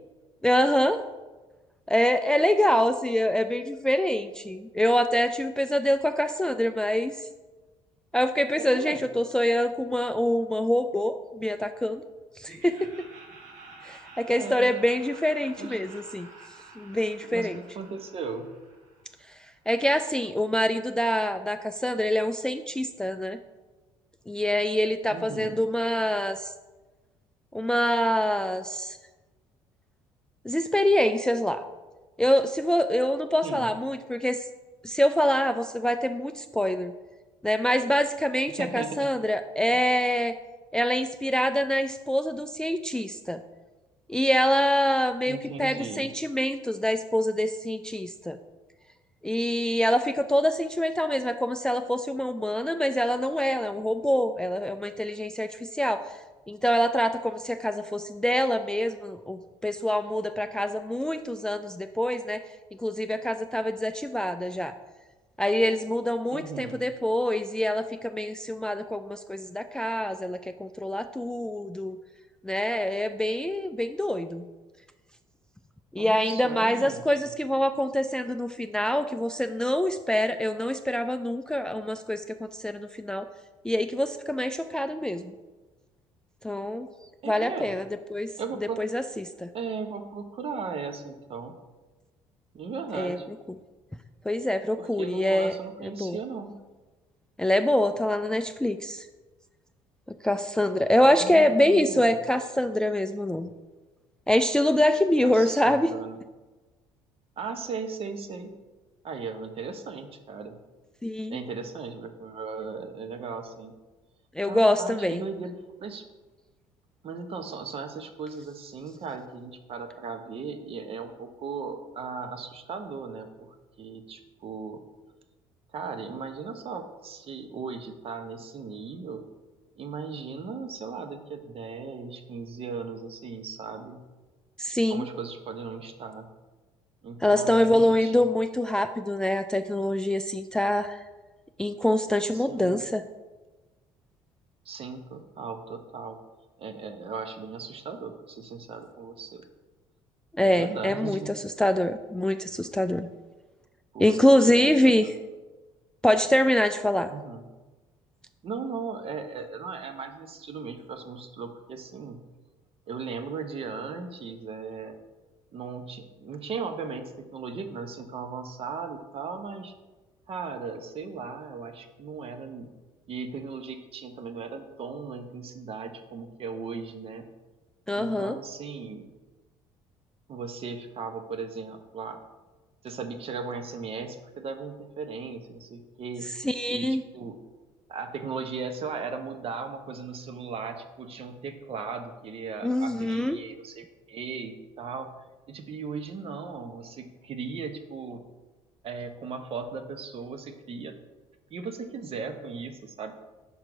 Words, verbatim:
Aham. É, é legal, assim, é, é bem diferente. Eu até tive pesadelo com a Cassandra, mas. Aí eu fiquei pensando, gente, eu tô sonhando com uma, uma robô me atacando. É que a história é bem diferente mesmo, assim. Bem Mas o que diferente. aconteceu? É que assim, o marido da, da Cassandra, ele é um cientista, né? E aí ele tá fazendo Uhum. umas, umas as experiências lá. Eu, se vo- eu não posso falar Sim. muito, porque se se eu falar, você vai ter muito spoiler, né? Mas basicamente a Cassandra é, ela é inspirada na esposa do cientista. E ela meio que pega os Entendi. sentimentos da esposa desse cientista. E ela fica toda sentimental mesmo, é como se ela fosse uma humana, mas ela não é, ela é um robô, ela é uma inteligência artificial. Então ela trata como se a casa fosse dela mesmo. O pessoal muda para casa muitos anos depois, né? Inclusive a casa estava desativada já. Aí eles mudam muito tempo Uhum. depois e ela fica meio enciumada com algumas coisas da casa, ela quer controlar tudo, né? É bem, bem doido. E Olha ainda mais as só. coisas que vão acontecendo no final, que você não espera. Eu não esperava nunca umas coisas que aconteceram no final. E aí que você fica mais chocado mesmo. Então, vale a pena. É, eu Depois, vou, depois pro- assista. é, eu vou procurar essa então. De É, verdade. procure. Pois é, Porque procure. não, essa eu não É, é conhecia, boa. não. Ela é boa, tá lá na Netflix. A Cassandra. Eu acho que é bem isso, é Hum, Cassandra mesmo o nome. É estilo Black Mirror, sabe? Cassandra, né? Ah, sei, sei, sei. Aí, é interessante, cara. É Sim. interessante, é é legal, assim. Eu gosto Rapaz, que também. doideira. Mas, mas então, são, são essas coisas assim, cara, que a gente para pra ver e é um pouco ah, assustador, né? Porque, tipo, cara, imagina só se hoje tá nesse nível, imagina, sei lá, daqui a dez, quinze anos, assim, sabe? Como as Sim. coisas podem não estar. Elas Então, estão evoluindo realmente, muito rápido, né? A tecnologia, assim, tá em constante sim. mudança. Sim, total, total. É, é, eu acho bem assustador, pra ser sincero com você. De É, é verdade. muito assustador, muito assustador. Porque. Inclusive, pode terminar de falar. Uhum. Não, não, é, é, não, é mais nesse sentido mesmo que eu assustador, porque assim, eu lembro de antes, é, não, ti, não tinha, obviamente, tecnologia, que não era assim tão avançada e tal, mas, cara, sei lá, eu acho que não era. E a tecnologia que tinha também não era tão na intensidade como que é hoje, né? Então, Aham. assim, você ficava, por exemplo, lá, você sabia que chegava um S M S porque dava interferência, não sei o quê, e, Sim. tipo, a tecnologia, sei lá, era mudar uma coisa no celular, tipo, tinha um teclado que ele ia Uhum. abrir, não sei o quê e tal, e, tipo, e hoje não, você cria, tipo, é, com uma foto da pessoa, você cria o que você quiser com isso, sabe?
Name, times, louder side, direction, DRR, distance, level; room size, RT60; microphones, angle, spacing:
voice 1, 0.4-1.0 1.9-7.1 8.1-12.0 12.4-13.1 13.8-16.3 16.8-17.6 19.7-23.4 24.3-26.5 27.5-29.0 30.4-31.6 32.2-34.5 34.8-36.9 37.4-40.4 40.7-43.4 44.1-48.4 49.2-56.2 56.5-62.4 62.8-64.7 65.4-72.0 72.4-74.5 75.9-83.3 83.6-85.3 86.4-86.9 87.3-87.9 88.1-88.3 88.8-89.5 92.9-93.2 94.3-95.5 96.0-96.2 97.4-99.1 100.2-103.5 104.3-105.9 111.0-111.4 114.4-115.2 134.6-135.1 137.2-141.0 141.6-143.0 150.4-153.1 154.0-155.1 156.0-157.1 177.9-178.4 186.4-187.0 192.6-193.4, left 1 dB, 5° left, 9 dB, 0.3 m, -25 dB
voice 2, 8.6-9.0 14.3-14.7 15.6-15.7 17.2-18.5 25.1-25.6 33.4-33.7 38.6-39.1 39.7-39.8 45.3-46.1 66.3-66.8 76.0-77.2 87.2-87.7 88.4-88.8 89.5-91.5 92.5-93.3 94.8-96.5 101.2-102.2 105.2-106.2 107.4-108.5 109.0-110.6 111.3-113.7 114.5-115.5 115.8-116.0 117.0-124.8 125.7-129.2 129.8-134.0 134.9-136.3 137.0-138.1 142.3-142.9 144.7-146.2 146.6-149.5 150.4-151.3 153.9-154.0 154.4-155.1 157.1-157.4 158.4-162.2 162.9-164.9 165.5-169.7 170.3-172.7 173.1-177.2 177.9-179.1 180.3-182.2 182.8-186.3 186.7-187.4 187.9-195.1 195.5-198.2 198.8-200.9 201.5-203.1, right 5 dB, 50° right, 8 dB, 0.8 m, -37 dB
Laughter, 12.4-19.4, right 3 dB, 65° right, 1.2 m, -49 dB
5.5 x 4.5 x 5.0 m, 1.2 s
hypercardioid pair, 60°, 13 cm